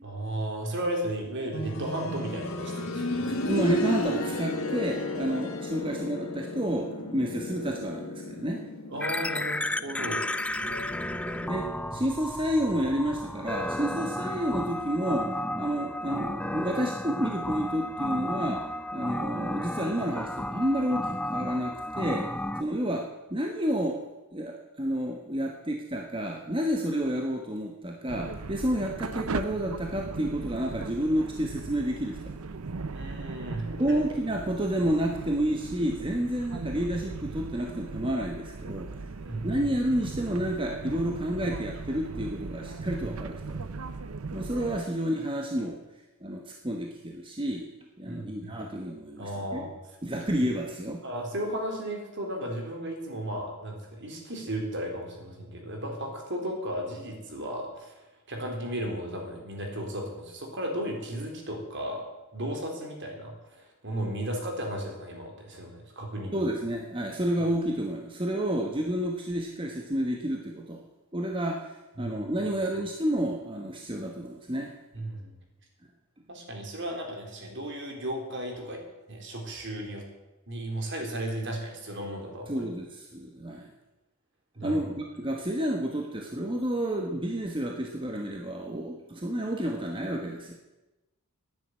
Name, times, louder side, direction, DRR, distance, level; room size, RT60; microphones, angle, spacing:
voice 1, 0.0-3.7 5.8-5.9 8.9-10.2 10.6-11.5 11.9-12.0 32.9-34.0 39.2-39.6 43.0-43.1 48.0-48.6 49.2-49.7 51.0-62.0 62.3-66.4 72.0-72.2 74.9-75.3 76.3-78.8 79.1-80.0 80.5-82.7 84.6-84.8, right 1 dB, 55° right, 2 dB, 3.9 m, -35 dB
sound 1, 1.5-12.3 13.7-13.8, left 1 dB, 65° left, 2.2 m, -34 dB
voice 2, 3.5-8.6 10.0-10.2 11.4-18.7 18.9-22.3 22.6-24.0 24.3-32.4 33.8-38.9 39.4-43.6 44.3-45.8 46.2-47.7 48.0-49.7 50.0-51.0 66.3-70.8 71.1-74.7 82.5-83.7 84.6-90.6, right 1 dB, 25° right, 2 dB, 1.3 m, -30 dB
sound 2, 9.0-22.6, left 1 dB, 5° left, 0.5 m, -33 dB
sound 3, 28.1-44.8, right 3 dB, 75° right, 0.8 m, -38 dB
12.0 x 10.0 x 9.9 m, 1.0 s
head